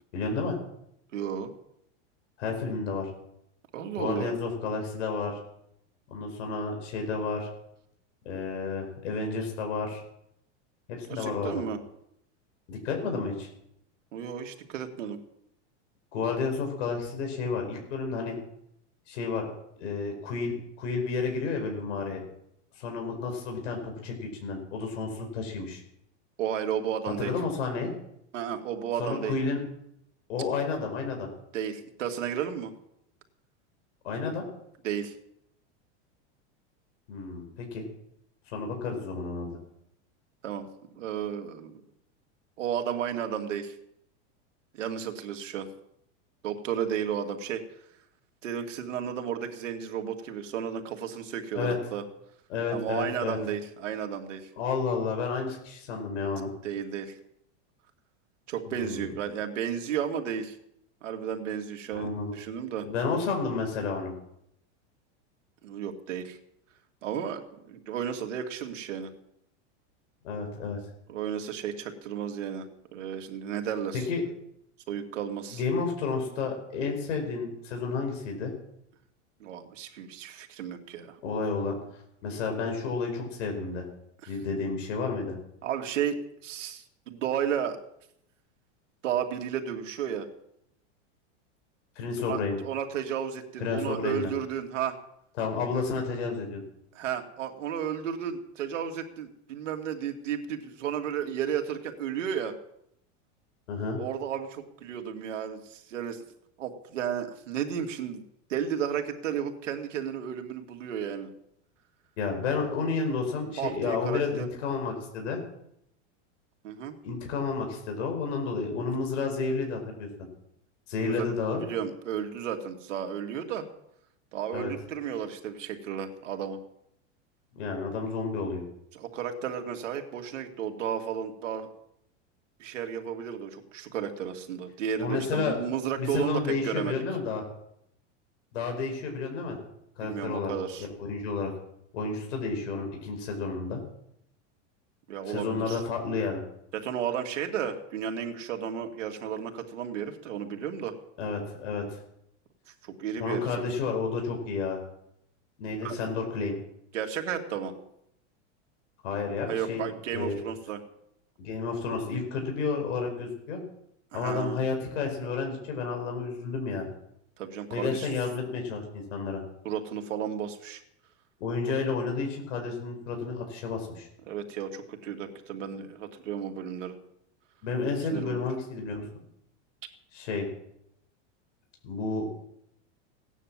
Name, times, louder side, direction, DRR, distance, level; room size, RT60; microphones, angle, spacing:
voice 1, 0.1-0.6 2.4-3.1 4.0-5.4 6.1-7.5 8.2-10.0 10.9-11.5 12.7-13.5 16.1-18.3 19.1-19.5 19.8-22.2 22.7-25.8 27.2-27.9 29.0-29.6 30.3-31.3 34.0-34.5 37.1-37.8 38.5-39.6 51.5-51.7 52.5-53.4 54.6-56.5 58.7-59.0 61.9-62.3 62.9-64.1 70.2-70.8 74.1-74.2 75.5-78.5 81.2-81.8 82.2-83.9 84.3-85.3 91.9-92.6 93.6-94.3 95.4-96.6 103.7-104.0 112.2-115.4 117.0-120.1 120.9-121.6 124.5-124.7 127.5-128.6 135.0-135.6 136.0-137.4 138.5-139.6 140.0-141.5 141.9-143.8 145.3-146.4 151.2-152.0 153.2-154.8 155.6-156.6 159.0-159.9 160.1-160.4 161.4-163.6 164.1-166.9 167.7-169.4 171.4-174.1 177.6-179.1 180.1-180.5 181.8-182.3, left 4 dB, 75° left, 2 dB, 5.1 m, -31 dB
voice 2, 1.1-1.5 3.7-4.3 11.1-11.8 14.1-15.2 26.4-27.3 28.3-29.4 31.5-32.7 34.8-35.1 40.4-40.7 40.9-41.8 42.6-43.8 44.8-45.7 46.4-47.6 48.4-52.0 52.7-54.5 56.6-57.2 58.5-60.6 61.0-62.9 65.6-66.4 67.0-69.1 71.1-72.7 72.9-74.1 74.9-75.6 79.4-81.2 84.2-84.3 85.6-87.8 89.0-90.3 92.3-94.9 96.9-102.5 104.0-106.2 106.6-108.2 108.5-111.3 113.6-114.5 116.6-116.9 121.0-121.3 121.6-123.7 124.3-126.6 128.9-131.7 132.6-137.0 140.0-140.9 145.1-145.8 146.7-150.9 152.8-153.5 155.8-156.0 156.9-157.7 159.5-160.8 164.1-164.6 167.4-168.1 169.6-170.8 171.7-171.8 174.3-177.0 178.1-178.5, right 8 dB, 90° right, 4 dB, 2.6 m, -33 dB
17.5 x 9.9 x 7.5 m, 0.76 s
supercardioid pair, 140°, 36 cm